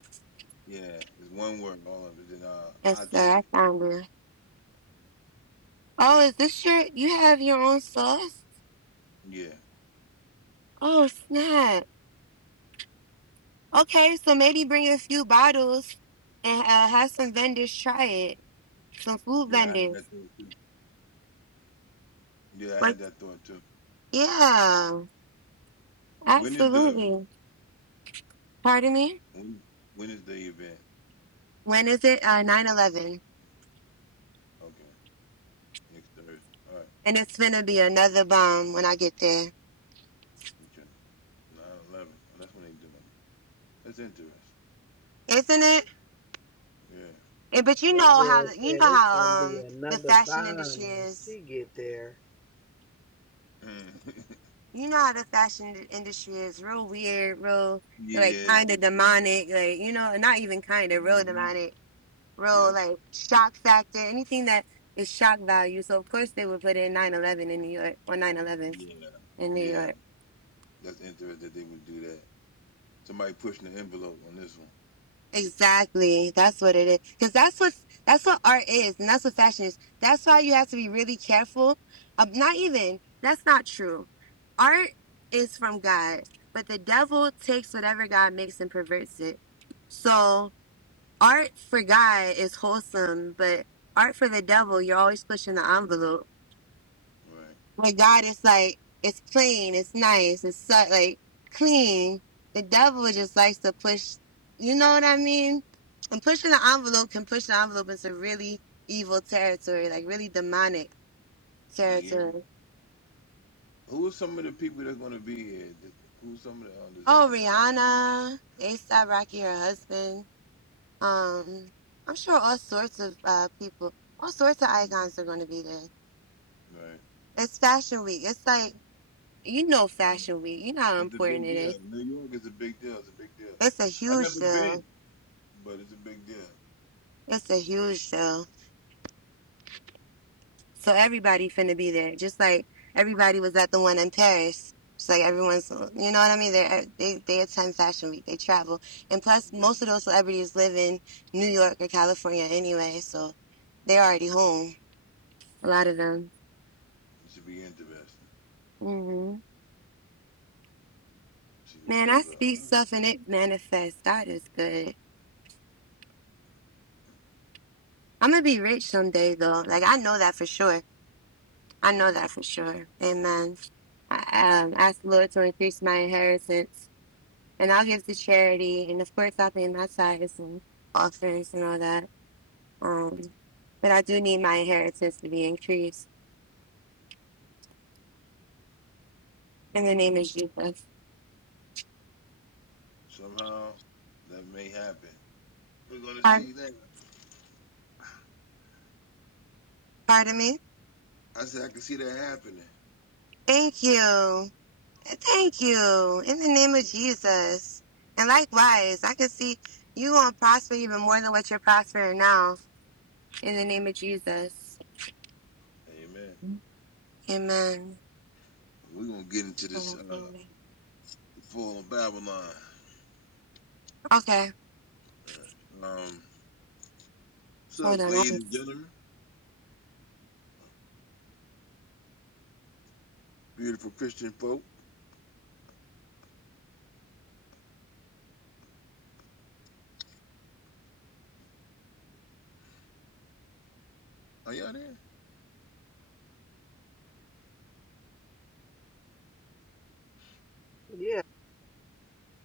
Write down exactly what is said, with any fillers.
Yeah, it's one word, all of it. Then uh, Yes, sir. Ajay. I found her. Oh, is this your? You have your own sauce? Yeah. Oh snap! Okay, so maybe bring a few bottles and uh, have some vendors try it. Some food Yeah, I had vendors. that thought too. Yeah, I Like, had that thought too. yeah, When is the absolutely. Pardon me? when, when is the event? When is it? Uh, nine eleven. Okay, next Thursday. All right. And it's gonna be another bomb when I get there. Okay. nine eleven. Oh, that's when they doing it. That's interesting. Isn't it? Yeah. And, but you know That how the, you know how um the fashion industry is. She get there. You know how the fashion industry is, real weird, real yeah. like kind of demonic, like you know, not even kind of real mm-hmm. demonic, real yeah. like shock factor, anything that is shock value. So of course they would put in nine eleven in New York or nine eleven yeah. in New yeah. York. That's interesting that they would do that. Somebody pushing the envelope on this one. Exactly, that's what it is. Because that's what that's what art is, and that's what fashion is. That's why you have to be really careful. Um, not even that's not true. Art is from God, but the devil takes whatever God makes and perverts it. So art for God is wholesome, but art for the devil, you're always pushing the envelope. Right. With God, it's like, it's plain, it's nice, it's so, like clean. The devil just likes to push, you know what I mean? And pushing the envelope can push the envelope into really evil territory, like really demonic territory. Yeah. Who are some of the people that's going to be here? Who's some of the others? Oh, Rihanna, A$AP Rocky, her husband. Um, I'm sure all sorts of uh, people, all sorts of icons are going to be there. Right. It's Fashion Week. It's like, you know, Fashion Week. You know how it's important it is. New York is a big deal. It's a big deal. It's a huge deal. Been, but it's a big deal. It's a huge deal. So everybody finna be there, just like everybody was at the one in Paris. It's like everyone's, you know what I mean? They they they attend Fashion Week. They travel, and plus most of those celebrities live in New York or California anyway, so they're already home. A lot of them. It should be interesting. Mhm. Man, I speak stuff and it manifests. God is good. I'm gonna be rich someday, though. Like, I know that for sure. I know that for sure. Amen. I um, ask the Lord to increase my inheritance, and I'll give to charity, and of course I'll pay my tithes and offerings and all that. Um, but I do need my inheritance to be increased. In the name of Jesus. Somehow that may happen. We're gonna I- see that. Pardon me? I said I can see that happening. Thank you. Thank you. In the name of Jesus. And likewise, I can see you going to prosper even more than what you're prospering now. In the name of Jesus. Amen. Amen. We're going to get into this uh, fall of Babylon. Okay. Um, so, Hold ladies on. and gentlemen. Beautiful Christian folk. Are y'all there? Yeah.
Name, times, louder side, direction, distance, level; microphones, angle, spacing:
voice 1, 0.7-3.3 9.2-9.6 19.5-20.5 22.5-23.6 26.4-27.2 29.3-29.6 29.9-30.8 34.6-34.9 35.9-36.9 40.6-40.9 41.5-43.1 43.8-44.4 46.9-47.2 53.6-54.3 58.0-59.4 60.9-61.5 62.5-62.8 68.7-69.2 69.5-70.0 70.8-72.2 73.1-74.7 97.2-97.6 111.8-112.4 113.9-115.9 116.2-117.7 124.7-125.1 126.7-127.0 130.0-130.4 131.0-133.6 134.1-134.8 135.5-136.6 149.5-149.8 153.8-154.0 157.2-158.1 161.7-162.7 171.8-172.3 193.1-193.8 194.3-195.2 195.9-197.2 198.0-198.2 201.3-202.7 206.6-206.9 210.0-210.1 215.9-216.4 218.8-220.3 221.1-221.2 221.5-222.8 225.2-226.3 227.7-228.9 230.6-230.7 233.6-234.6 244.4-245.0 250.2-250.3, left 3 dB, 70° left, 3.2 m, -38 dB
voice 2, 2.8-4.1 6.0-8.3 10.8-11.8 13.7-15.9 16.4-18.3 18.9-20.0 22.8-22.9 24.1-25.1 26.2-27.2 28.6-29.2 31.7-33.2 37.0-39.5 45.3-45.9 47.5-49.6 49.9-51.2 54.7-57.8 58.1-61.7 62.4-64.6 65.0-68.8 69.4-69.9 75.3-77.7 78.1-79.7 80.0-81.7 82.2-84.0 84.6-84.9 85.3-86.2 86.5-89.4 89.9-90.5 91.2-93.6 94.0-96.2 97.8-98.7 99.0-101.2 101.5-102.2 102.5-104.1 104.6-105.6 106.1-108.6 108.9-110.9 111.7-112.4 117.1-120.2 121.0-121.7 122.1-123.9 124.2-125.9 127.4-128.7 129.4-131.7 133.6-134.8 137.3-138.5 139.7-139.8 140.8-142.6 142.9-144.6 145.0-153.3 153.9-154.8 155.6-156.3 158.8-159.4 161.9-164.9 168.2-170.8 171.8-173.6 174.1-176.7 177.6-180.6 180.9-182.1 182.8-183.3 183.8-185.9 189.7-190.7 196.2-196.5 200.1-200.6 203.5-204.5 205.1-207.6 208.2-209.5 210.0-212.6 213.3-214.5 215.0-215.1 216.4-216.6 217.3-218.0 219.7-220.4 224.1-224.5 225.3-225.4 227.8-228.2, right 4 dB, 75° right, 2.4 m, -23 dB
voice 3, 47.9-52.1 250.9-251.2, equal, 5° left, 4.4 m, -35 dB
head